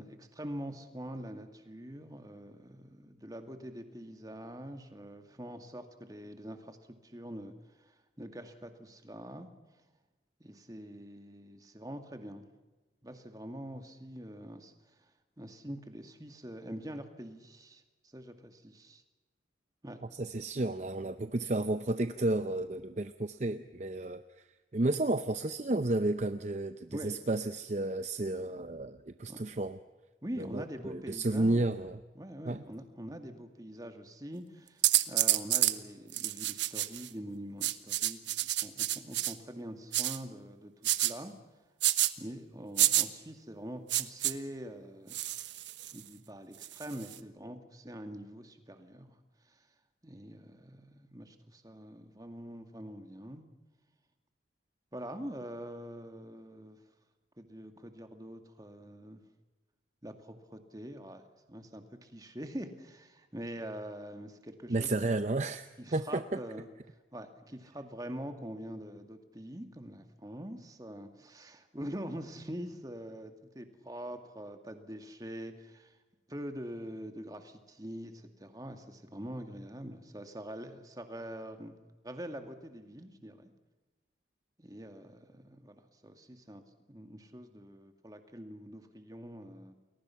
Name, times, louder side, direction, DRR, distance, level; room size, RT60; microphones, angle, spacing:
voice 1, 0.0-9.5 10.4-12.5 13.0-19.0 19.8-20.0 26.9-27.2 29.3-29.5 30.2-31.7 32.1-41.3 42.2-45.2 45.9-49.7 50.0-53.4 54.9-56.8 57.4-59.2 60.0-64.9 65.8-66.7 67.1-76.0 76.3-81.8 82.0-83.5 84.6-89.8, equal, 20° right, 6 dB, 2.1 m, -44 dB
voice 2, 20.1-24.5 24.7-29.8 30.4-32.0 32.5-32.6 64.7-66.4, right 2 dB, 40° right, 10 dB, 0.7 m, -32 dB
sound 1, 34.8-35.8 36.1-37.1 37.6-39.3 39.9-40.2 40.8-41.1 41.8-42.1 42.8-43.1 43.9-44.3 45.1-46.0 46.6-47.2, right 14 dB, 75° right, 1.1 m, -28 dB
29.5 x 22.0 x 5.8 m, 1.2 s
head